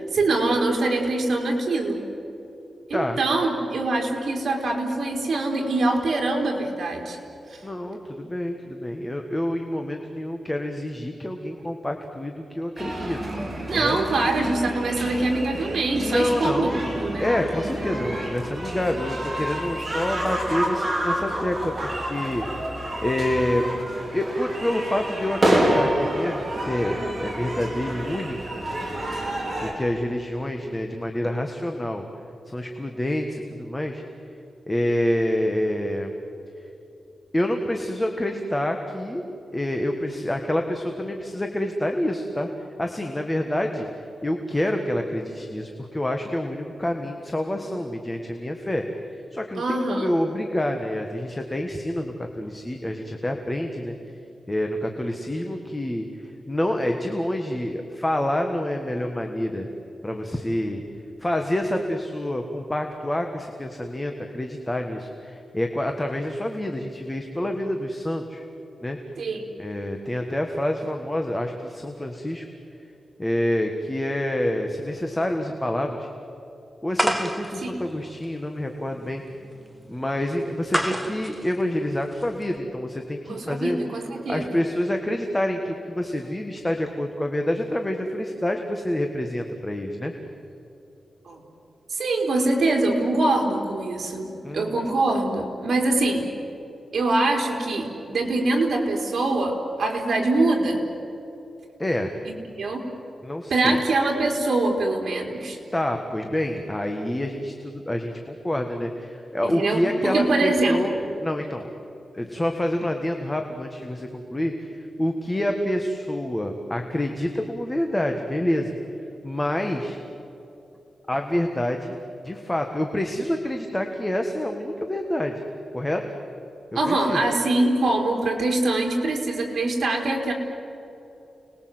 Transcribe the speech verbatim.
Senão ela não estaria acreditando naquilo. Tá. Então, eu acho que isso acaba influenciando e alterando a verdade. Não, tudo bem, tudo bem. Eu, eu em momento nenhum quero exigir que alguém compactue do que eu acredito. Não, claro, a gente está conversando aqui amigavelmente, só expondo. Né? É, com certeza, eu vou conversar amigável. Eu tô querendo só bater nessa tecla, porque é, eu, por, pelo fato de eu acreditar que é, é verdadeiro e único, porque as religiões, né, de maneira racional, são excludentes e tudo mais, é... eu não preciso acreditar que é, eu preciso, aquela pessoa também precisa acreditar nisso, tá? Assim, na verdade, eu quero que ela acredite nisso, porque eu acho que é o único caminho de salvação, mediante a minha fé. Só que não tem como eu obrigar, né? A gente até ensina no catolicismo, a gente até aprende, né? É, no catolicismo que não é de longe falar não é a melhor maneira para você fazer essa pessoa compactuar com esse pensamento, acreditar nisso. É através da sua vida. A gente vê isso pela vida dos santos, né? Sim. É, tem até a frase famosa, acho que de São Francisco, é, que é: se necessário use palavras. Ou é São Francisco ou Santo Agostinho, não me recordo bem. Mas você tem que evangelizar com a sua vida. Então você tem que com fazer vida, as pessoas acreditarem que o que você vive está de acordo com a verdade através da felicidade que você representa para eles, né? Sim, com certeza, eu concordo com isso. Hum. Eu concordo. Mas assim, eu acho que dependendo da pessoa, a verdade muda. É. Entendeu? Para aquela pessoa, pelo menos. Tá, pois bem, aí a gente, tudo, a gente concorda, né? O que é aquela Porque, por exemplo... Não, então, só fazendo um adendo rápido antes de você concluir, o que a pessoa acredita como verdade, beleza, mas a verdade, de fato, eu preciso acreditar que essa é a única verdade, correto? Uhum, assim como o protestante precisa acreditar que aquela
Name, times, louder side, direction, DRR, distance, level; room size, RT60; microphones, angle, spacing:
voice 1, 0.1-2.0 2.9-7.2 7.5-7.6 13.7-16.7 17.0-17.3 49.6-50.1 69.2-69.4 77.6-77.7 83.3-84.6 91.2-91.4 91.9-96.3 96.9-100.8 102.2-102.9 103.5-105.6 109.5-111.0 126.7-130.3, right 2 dB, 60° right, 1 dB, 4.2 m, -24 dB
voice 2, 7.6-13.2 13.7-14.0 16.0-16.9 17.2-23.6 24.1-28.4 29.6-32.0 32.5-34.0 34.7-36.1 37.3-39.2 39.5-42.5 42.8-43.9 44.2-48.8 49.1-49.6 49.9-53.9 54.5-59.7 60.0-60.8 61.2-68.4 68.8-69.0 69.6-72.4 73.2-76.1 76.8-79.2 79.9-83.8 84.3-90.1 94.4-94.7 101.8-102.1 103.2-103.8 105.7-111.7 112.1-118.7 119.2-120.0 121.1-122.0 122.2-125.4 125.7-126.0 126.9-127.2, left 1 dB, 15° left, 4 dB, 1.6 m, -27 dB
sound 1, 12.8-29.7, right 1 dB, 20° right, 5.3 m, -29 dB
sound 2, 76.9-82.6, equal, ahead, 1.5 m, -30 dB
30.0 x 20.5 x 7.9 m, 2.9 s
wide cardioid pair, 135°, 0 cm